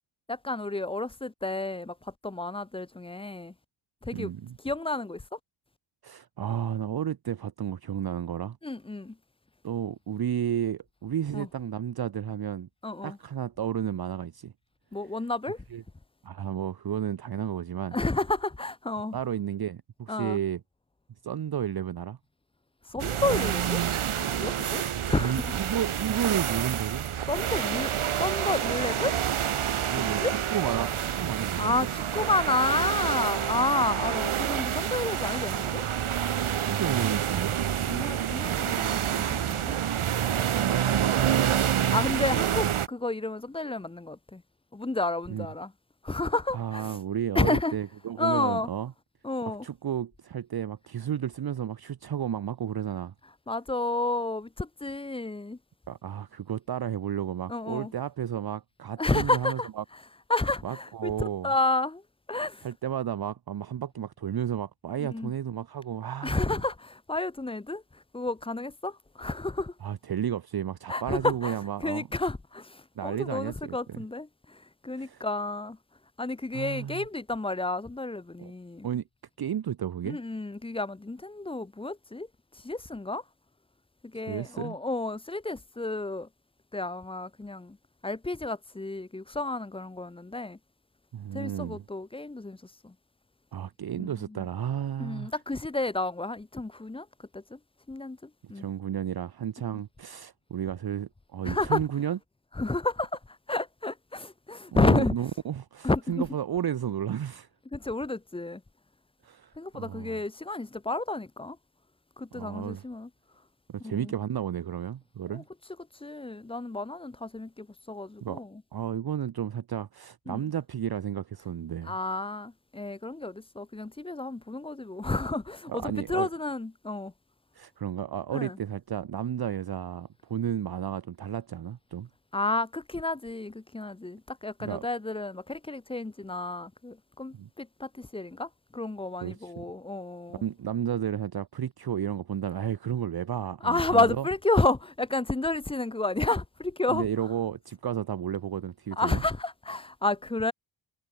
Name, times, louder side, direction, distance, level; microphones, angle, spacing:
voice 1, 0.3-3.5 4.0-4.3 4.6-5.4 8.6-9.2 11.3-11.5 12.8-13.2 14.9-15.6 17.9-19.2 20.1-20.4 22.9-23.8 24.2-25.5 27.3-27.9 28.2-29.2 30.0-30.4 31.5-35.9 37.9-39.8 41.9-44.4 44.7-45.7 46.0-47.0 47.3-47.8 48.2-48.7 49.2-49.7 53.5-55.6 57.5-57.9 59.0-59.7 60.3-62.0 62.3-62.6 65.0-65.3 66.2-69.7 70.9-71.6 71.8-75.8 76.2-78.9 80.0-82.3 82.6-83.2 84.0-86.3 86.7-87.8 88.0-90.6 91.3-92.9 94.0-94.5 95.0-97.1 97.3-97.6 97.9-98.6 101.4-101.8 102.6-105.1 105.8-106.3 107.7-108.6 109.6-111.6 112.2-113.1 113.8-114.1 115.3-115.4 116.0-118.6 120.3-120.4 121.8-127.1 128.3-128.6 132.3-140.4 143.6-147.1 149.0-150.5, left 2 dB, 10° left, 0.5 m, -31 dB
voice 2, 4.1-4.6 6.0-8.6 9.6-12.7 13.0-14.5 15.7-15.8 16.2-18.0 19.1-20.6 21.2-22.2 25.2-27.1 29.9-31.9 36.5-37.6 40.3-42.0 45.3-45.5 46.5-48.9 49.6-53.1 55.9-59.8 60.6-61.5 62.6-66.6 69.8-72.1 73.0-74.0 75.0-75.2 76.5-77.0 78.4-78.5 78.8-79.0 79.4-80.2 84.1-84.8 91.1-91.8 93.5-95.3 98.4-102.2 104.7-107.5 109.2-110.2 112.3-112.8 113.7-115.4 118.2-118.4 118.7-122.0 125.7-126.3 127.5-132.1 134.6-134.9 137.3-137.5 139.2-139.7 140.3-144.3 146.9-149.2, right 9 dB, 50° right, 0.8 m, -32 dB
sound 1, 23.0-42.9, right 10 dB, 80° right, 1.8 m, -28 dB
wide cardioid pair, 170°, 49 cm